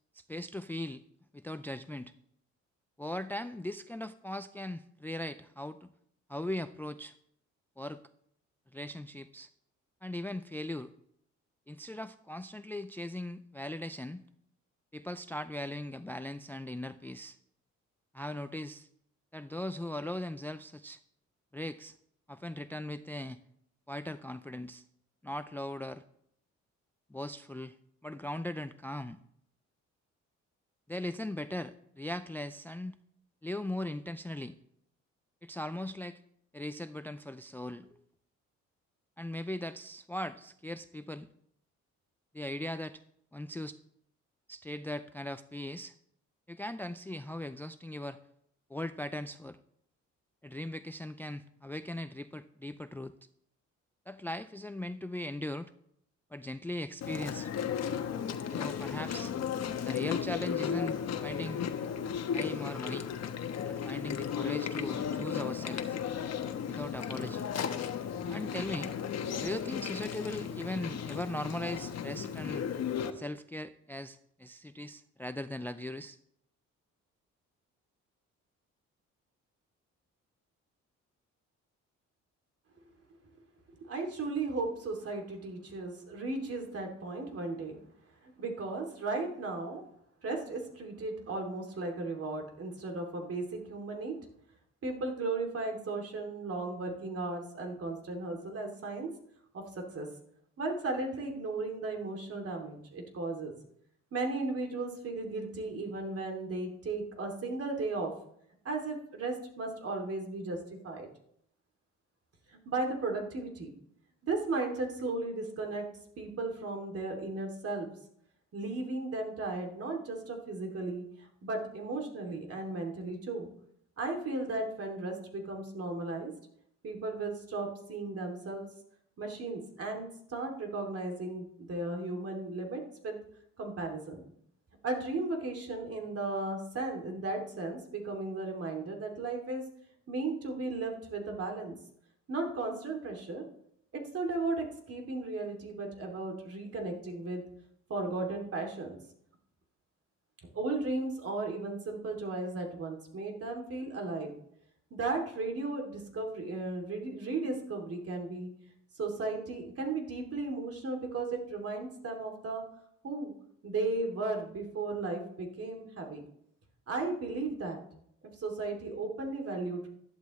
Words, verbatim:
space to feel without judgment. Over time, this kind of pause can rewrite how, to, how we approach work, relationships, and even failure. Instead of constantly chasing validation, people start valuing a balance and inner peace. I have noticed that those who allow themselves such breaks often return with a quieter confidence, not loud or boastful, but grounded and calm. They listen better, react less, and live more intentionally. It's almost like a reset button for the soul. And maybe that's what scares people, the idea that once you st- state that kind of peace, you can't unsee how exhausting your old patterns were. A dream vacation can awaken a deeper, deeper truth that life isn't meant to be endured but gently experienced. So perhaps the real challenge isn't finding time or money, but finding the courage to choose ourselves without apology. And tell me, do you think society will even ever normalize rest and self care as necessities rather than luxuries? I truly hope society teaches reaches that point one day because right now rest is treated almost like a reward instead of a basic human need. People glorify exhaustion, long working hours, and constant hustle as signs of success while silently ignoring the emotional damage it causes. Many individuals feel guilty even when they take a single day off, as if rest must always be justified by the productivity. This mindset slowly disconnects people from their inner selves, leaving them tired not just of physically but emotionally and mentally too. I feel that when rest becomes normalized, people will stop seeing themselves machines and start recognizing their human limits with comparison. A dream vacation in the sense, in that sense, becoming the reminder that life is meant to be lived with a balance, not constant pressure. It's not about escaping reality, but about reconnecting with forgotten passions, old dreams, or even simple joys that once made them feel alive. That radio discovery, uh, redi- rediscovery can be society can be deeply emotional because it reminds them of the who they were before life became heavy. I believe that if society openly valued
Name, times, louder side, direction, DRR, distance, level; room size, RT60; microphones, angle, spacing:
voice 1, 0.1-1.0 1.3-2.1 3.0-5.9 6.3-7.1 7.8-8.0 8.7-9.5 10.0-10.9 11.7-14.2 14.9-17.4 18.1-18.9 19.3-21.0 21.5-22.0 22.3-23.4 23.9-24.8 25.2-26.0 27.1-27.7 28.0-29.2 30.9-33.0 33.4-34.6 35.4-36.2 36.5-38.0 39.2-41.3 42.3-43.0 43.3-43.8 44.5-45.9 46.5-48.2 48.7-49.6 50.4-53.1 54.1-55.7 56.3-57.5 58.5-59.3 59.8-61.6 62.3-63.1 63.7-66.0 66.7-67.5 68.3-68.9 69.4-72.7 73.1-76.2, left 1 dB, 5° left, 12 dB, 0.4 m, -39 dB
Chewing mastication, 57.0-73.1, left 8 dB, 60° left, 1.2 m, -35 dB
voice 2, 83.9-87.8 88.2-89.8 90.2-94.1 94.8-99.1 99.5-99.6 99.9-100.1 100.6-103.5 104.1-108.1 108.6-111.1 112.6-113.7 114.2-115.8 116.2-118.0 118.5-121.0 121.4-123.5 124.0-126.3 126.8-128.7 129.2-133.2 133.6-134.2 134.8-139.6 140.1-141.7 142.3-143.4 144.1-147.4 147.9-149.0 150.5-154.3 154.9-158.5 158.9-162.6 163.0-163.3 163.6-166.2 166.9-167.8 168.4-169.9, right 3 dB, 50° right, 2 dB, 2.9 m, -35 dB
13.5 x 11.5 x 3.2 m, 0.70 s
cardioid pair, 90°, 30 cm